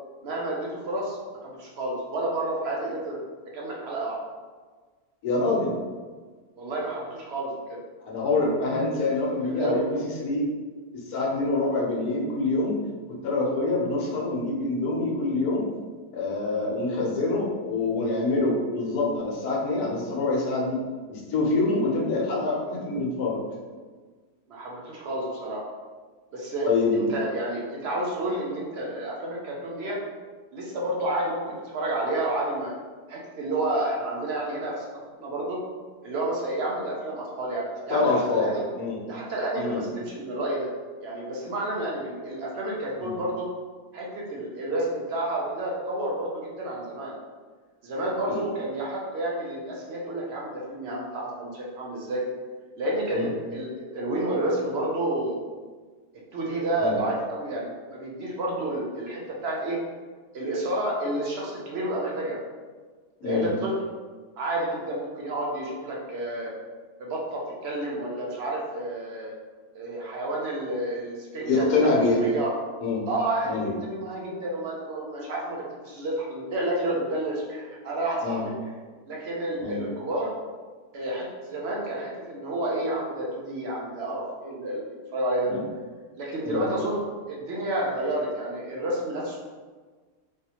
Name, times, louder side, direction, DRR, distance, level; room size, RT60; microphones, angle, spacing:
voice 1, 0.2-1.2 1.4-3.2 3.5-4.2 6.6-7.8 9.4-9.8 24.5-25.6 26.3-30.0 30.5-32.7 33.1-35.6 36.0-38.7 39.1-40.7 41.0-43.5 43.9-47.1 47.8-52.2 52.8-55.4 56.3-59.8 60.3-62.4 63.2-63.7 64.4-66.5 67.0-69.3 69.7-71.9 72.2-72.5 73.1-78.5 79.1-80.3 80.9-84.8 85.1-85.5 86.2-89.4, right 1 dB, 60° right, -3 dB, 0.7 m, -30 dB
voice 2, 5.2-5.7 8.1-10.4 11.1-12.7 13.2-15.7 16.1-20.8 21.1-23.4 26.6-27.1 37.9-38.5 38.7-39.0 39.6-39.8 43.0-43.1 48.3-48.4 53.1-53.3 56.8-57.0 63.2-63.5 71.3-72.2 72.8-73.0 73.5-73.7 78.2-78.4 79.6-79.8 85.5-85.6 86.4-86.6, left 3 dB, 70° left, -2 dB, 1.2 m, -25 dB
3.3 x 2.7 x 2.8 m, 1.4 s
omnidirectional pair, 1.7 m